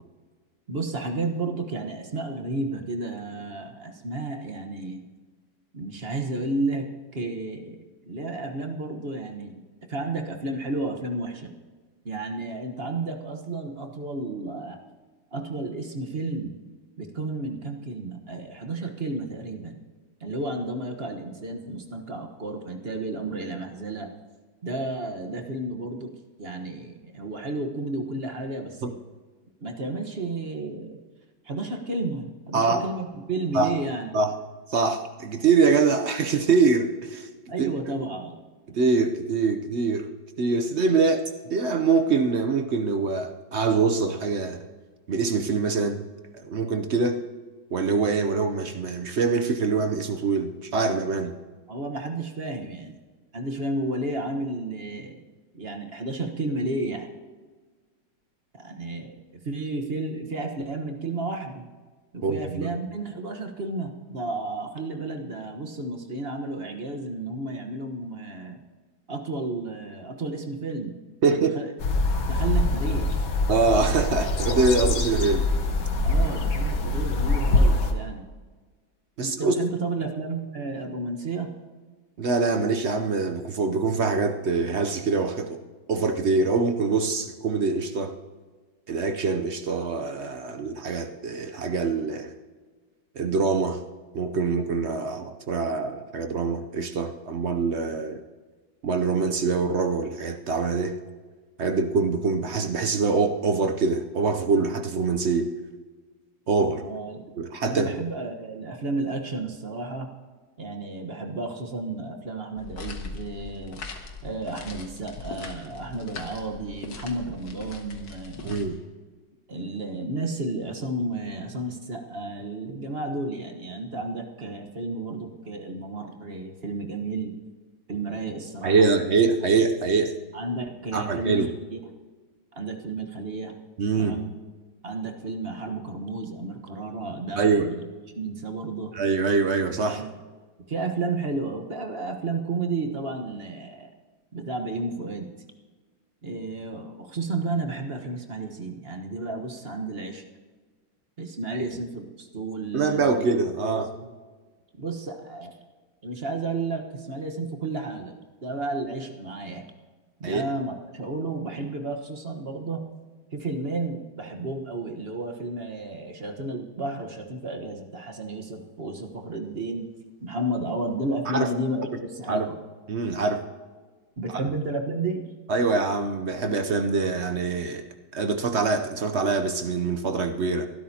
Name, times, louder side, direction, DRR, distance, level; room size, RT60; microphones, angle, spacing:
voice 1, 0.7-5.0 5.7-11.5 12.0-14.8 15.3-16.6 17.0-19.8 20.2-24.1 24.6-26.1 26.4-29.0 29.6-31.0 31.4-34.2 37.5-38.4 51.7-53.0 53.3-55.2 55.5-57.1 58.5-61.7 62.1-68.6 69.1-71.0 71.3-71.7 72.3-73.3 76.0-78.2 79.2-81.5 106.8-107.2 107.7-110.1 110.6-113.8 114.2-118.6 119.5-127.4 127.9-128.9 130.3-131.8 132.5-133.5 134.0-134.3 134.8-137.8 138.1-138.9 139.9-140.1 140.7-143.9 144.3-145.3 146.2-150.2 151.2-153.1 153.6-154.1 154.8-155.5 156.0-159.6 160.2-162.8 163.3-169.9 170.2-172.5 174.2-175.2, right 2 dB, 35° right, 3 dB, 1.3 m, -32 dB
voice 2, 32.5-32.8 33.5-33.7 34.1-34.3 34.7-37.3 37.6-37.7 38.7-40.1 40.4-44.6 45.1-46.0 46.3-47.2 47.7-51.4 62.2-62.7 71.2-71.6 73.5-75.5 79.2-79.6 82.2-85.6 85.9-88.2 88.9-92.3 93.2-93.8 94.1-98.2 98.8-101.0 101.6-105.5 106.5-106.8 107.4-107.9 118.4-118.8 128.6-130.1 130.9-131.5 133.8-134.2 137.4-137.7 138.9-140.0 151.6-151.7 152.7-153.9 160.2-160.5 171.3-171.5 172.3-172.5 172.9-173.5 175.5-177.8 178.1-180.6, right 4 dB, 70° right, 7 dB, 0.6 m, -24 dB
sound 1, 71.8-77.9, left 2 dB, 80° left, 2.2 m, -24 dB
sound 2, 112.6-118.7, left 4 dB, 65° left, 2.0 m, -40 dB
23.5 x 12.5 x 2.9 m, 1.4 s
omnidirectional pair, 2.2 m